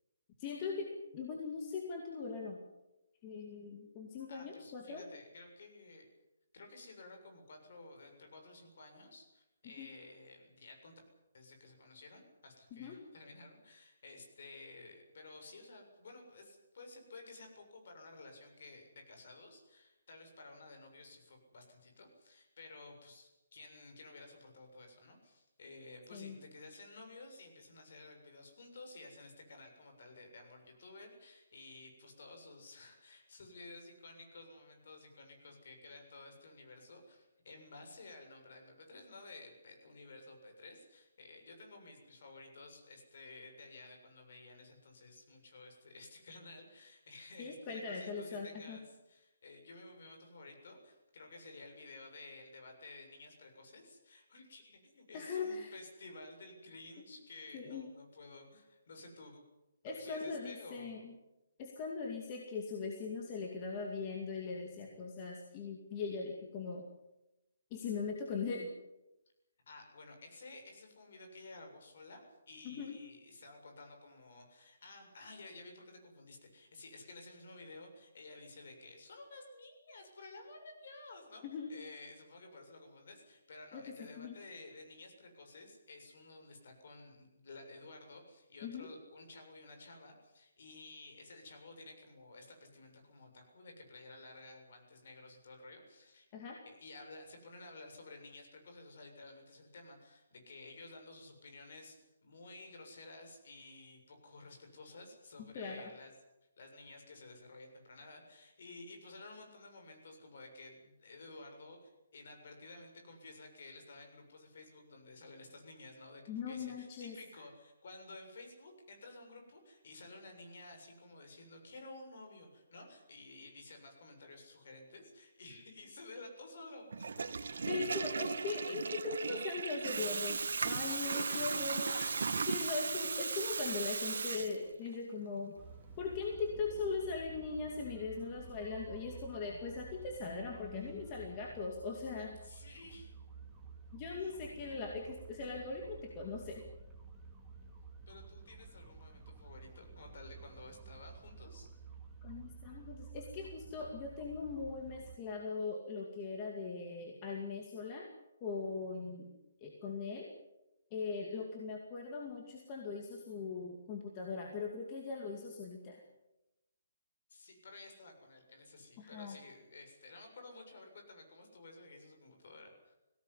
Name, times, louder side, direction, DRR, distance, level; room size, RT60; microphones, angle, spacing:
voice 1, 0.4-0.9 1.1-2.6 3.2-5.0 9.6-9.9 12.7-13.0 26.1-26.4 47.4-48.8 55.1-55.7 57.0-57.1 57.5-57.9 59.8-61.1 61.6-66.9 67.7-68.7 72.6-72.9 81.4-81.7 83.7-84.4 88.6-88.9 96.3-96.6 105.5-105.9 116.3-117.2 127.7-131.9 132.5-135.5 136.0-142.4 143.9-146.6 152.2-158.1 158.4-159.3 159.6-160.3 160.9-166.0 169.0-169.4, left 4 dB, 20° left, 0 dB, 2.3 m, -40 dB
voice 2, 4.3-6.1 6.5-10.9 11.3-59.4 59.9-61.1 69.7-72.2 72.5-81.4 81.7-96.3 96.7-106.1 106.6-127.6 130.9-132.7 142.2-143.1 144.2-144.4 148.1-151.7 167.3-172.9, left 2 dB, 50° left, 4 dB, 7.3 m, -53 dB
Water tap faucet / Toilet flush, 126.9-134.9, right 5 dB, 75° right, 1.9 m, -36 dB
sound 1, 135.6-155.2, right 5 dB, 5° right, 2.4 m, -52 dB
21.5 x 17.5 x 10.0 m, 0.94 s
hypercardioid pair, 180°, 0 cm